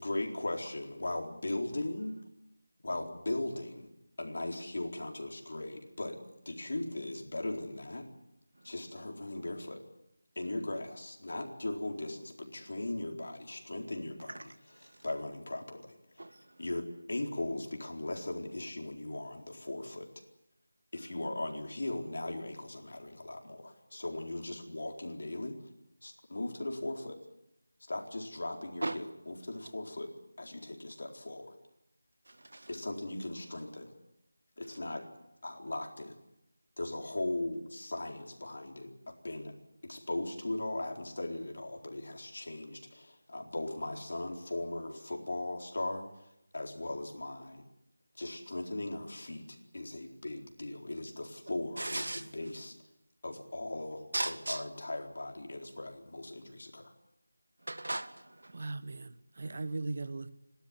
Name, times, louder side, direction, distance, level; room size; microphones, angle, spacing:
voice 1, 0.0-2.2 2.8-3.9 4.2-6.2 6.5-8.1 8.6-9.8 10.4-14.5 14.8-16.0 16.6-20.1 20.9-25.6 26.0-27.2 27.9-31.6 32.7-33.9 34.6-35.1 35.4-36.2 36.8-39.6 39.8-46.0 46.5-47.7 48.1-52.8 53.2-56.9, left 2 dB, 55° left, 4.2 m, -38 dB
voice 2, 16.2-16.6 28.8-29.0 32.3-32.7 51.8-52.3 54.1-54.6 57.6-58.7, right 2 dB, 80° right, 1.9 m, -38 dB
voice 3, 58.5-60.3, right 3 dB, 40° right, 1.2 m, -38 dB
29.0 x 13.0 x 9.8 m
figure-of-eight pair, 175°, 0 cm